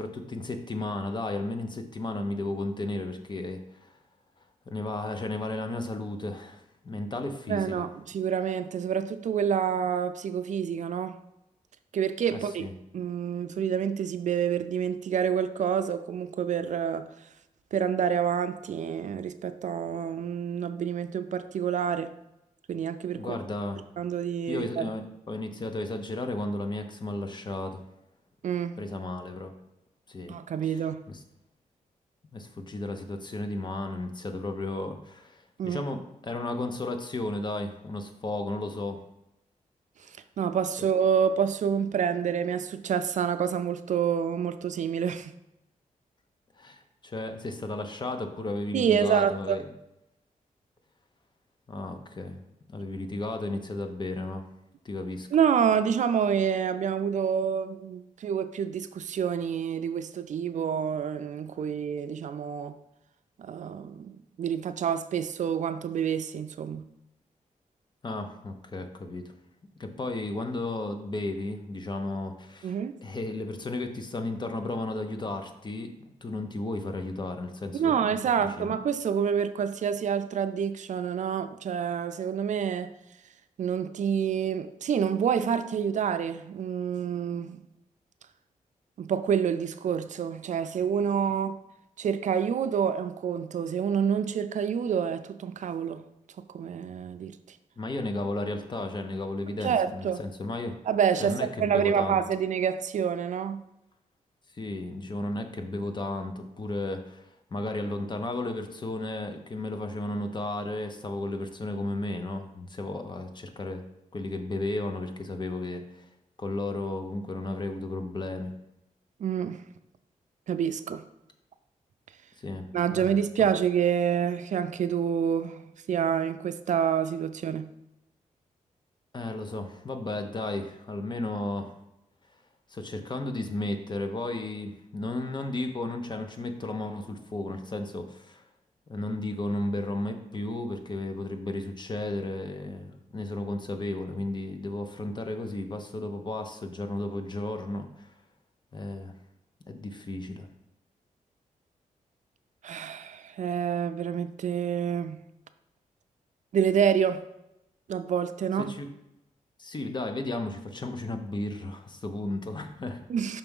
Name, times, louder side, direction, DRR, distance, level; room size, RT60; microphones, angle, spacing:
voice 1, 0.0-3.9 4.7-7.9 12.3-12.7 23.1-23.8 24.5-27.8 28.8-29.5 30.1-30.4 30.6-31.2 32.3-39.0 46.6-49.6 51.7-52.4 52.7-54.4 54.8-55.3 68.0-69.3 69.8-78.0 78.4-78.7 97.8-100.7 101.2-102.2 104.5-113.8 114.1-116.1 116.4-118.5 122.4-123.5 129.1-131.7 132.7-138.5 138.9-148.1 148.7-149.1 149.7-150.5 158.6-158.9 159.6-163.0, left 2 dB, 35° left, 6 dB, 0.8 m, -34 dB
voice 2, 7.5-11.2 11.9-12.7 12.9-17.1 17.7-22.1 22.7-23.4 24.0-24.9 28.4-28.8 30.3-31.0 35.6-35.8 40.4-45.3 48.7-49.6 55.3-62.8 63.4-66.8 72.6-72.9 77.7-82.9 83.6-87.6 89.0-91.6 92.0-96.0 96.5-97.4 99.6-100.2 100.9-103.6 119.2-119.6 120.5-121.0 122.7-125.6 125.9-127.7 152.6-155.2 156.5-157.2 157.9-158.7 163.1-163.4, right 8 dB, 65° right, 10 dB, 0.4 m, -28 dB
5.8 x 3.5 x 5.4 m, 0.86 s
wide cardioid pair, 105°, 14 cm